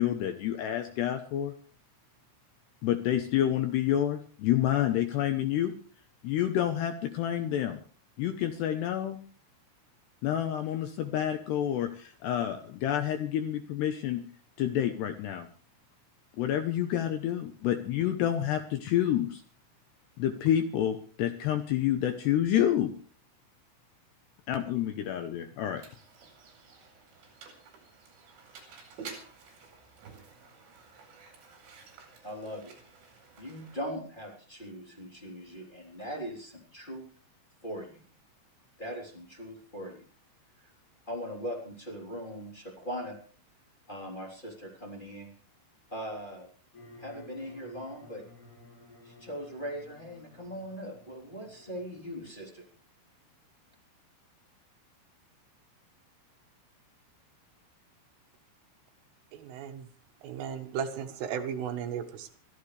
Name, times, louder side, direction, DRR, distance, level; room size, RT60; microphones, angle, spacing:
voice 1, 0.0-1.5 2.8-5.7 6.2-7.8 8.2-9.2 10.2-14.2 14.6-15.5 16.4-19.4 20.2-22.9 24.5-25.8, left 11 dB, 75° left, 8 dB, 2.6 m, -28 dB
Mechanisms, 25.7-33.8, right 5 dB, 65° right, 6.6 m, -51 dB
voice 2, 32.2-32.8 33.4-37.1 37.6-38.0 38.8-40.1 40.6-40.7 41.1-43.2 43.9-45.3 45.9-46.5 47.0-48.2 49.0-52.7, equal, 10° left, -2 dB, 2.7 m, -40 dB
sound 1, 46.7-52.3, left 2 dB, 30° left, 7.9 m, -54 dB
voice 3, 59.3-59.9 60.2-62.4, right 8 dB, 80° right, 6 dB, 4.0 m, -35 dB
24.0 x 15.0 x 3.3 m, 0.41 s
omnidirectional pair, 5.8 m